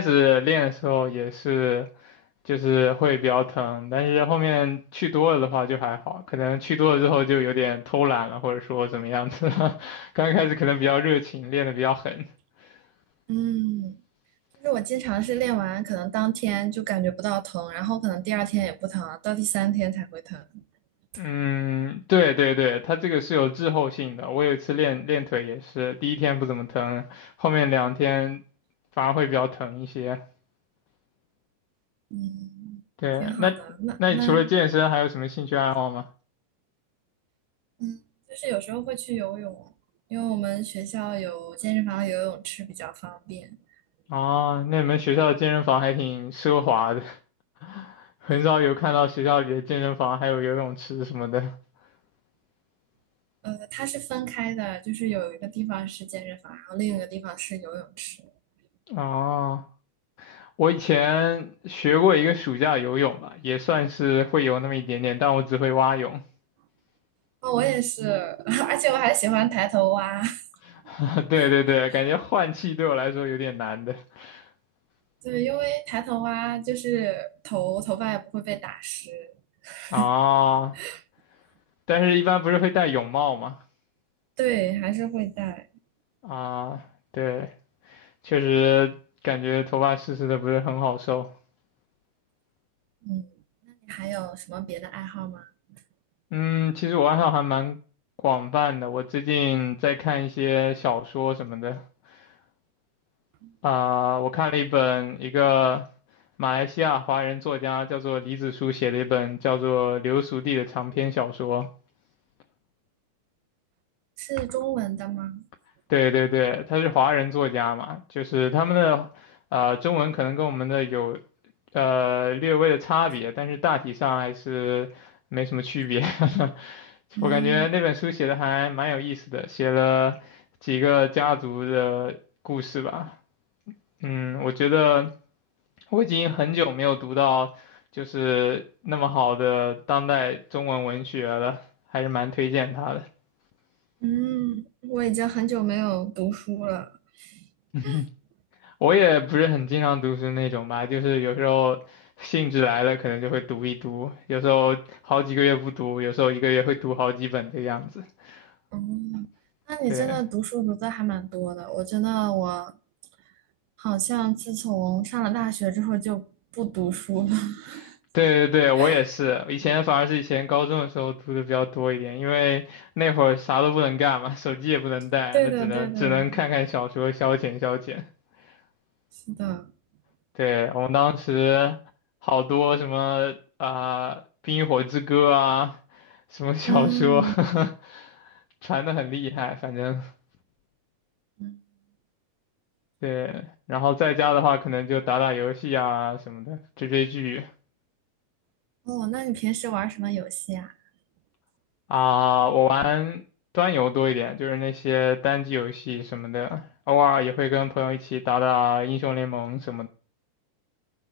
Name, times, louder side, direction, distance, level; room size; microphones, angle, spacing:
voice 1, 0.0-2.2 2.4-12.2 21.2-28.4 29.0-30.2 33.0-33.6 34.0-36.0 44.1-47.2 47.6-51.5 58.9-59.6 60.2-66.2 70.9-74.4 79.9-80.7 81.9-83.5 86.2-86.8 87.1-87.5 87.9-88.9 89.2-91.3 96.3-97.8 98.2-101.8 103.6-105.8 106.4-111.7 115.9-121.2 121.7-126.9 127.2-132.2 132.5-133.1 134.0-135.1 135.9-141.6 141.9-143.1 147.7-148.1 148.8-158.5 159.9-160.2 168.1-175.4 175.7-178.0 180.4-181.8 182.2-183.3 183.6-186.0 186.3-188.3 188.6-190.1 193.0-193.4 193.7-197.5 201.9-203.2 203.5-209.9, left 10 dB, 80° left, 1.4 m, -24 dB
voice 2, 13.3-14.0 14.6-20.4 32.1-32.8 33.2-33.5 33.8-34.5 37.8-38.0 38.3-39.7 40.1-43.6 53.4-58.2 67.4-70.4 75.2-79.3 79.6-80.1 80.8-81.0 84.4-85.6 93.0-93.3 93.9-95.5 103.4-103.5 114.2-115.4 127.2-127.7 144.0-146.9 147.2-147.4 147.8-148.0 158.7-159.3 159.7-162.7 163.8-166.2 166.5-168.0 168.8-169.0 175.3-176.4 179.3-179.7 186.7-187.3 191.4-191.6 198.9-200.7, right 16 dB, 85° right, 2.1 m, -28 dB
10.5 x 5.0 x 6.5 m
omnidirectional pair, 3.6 m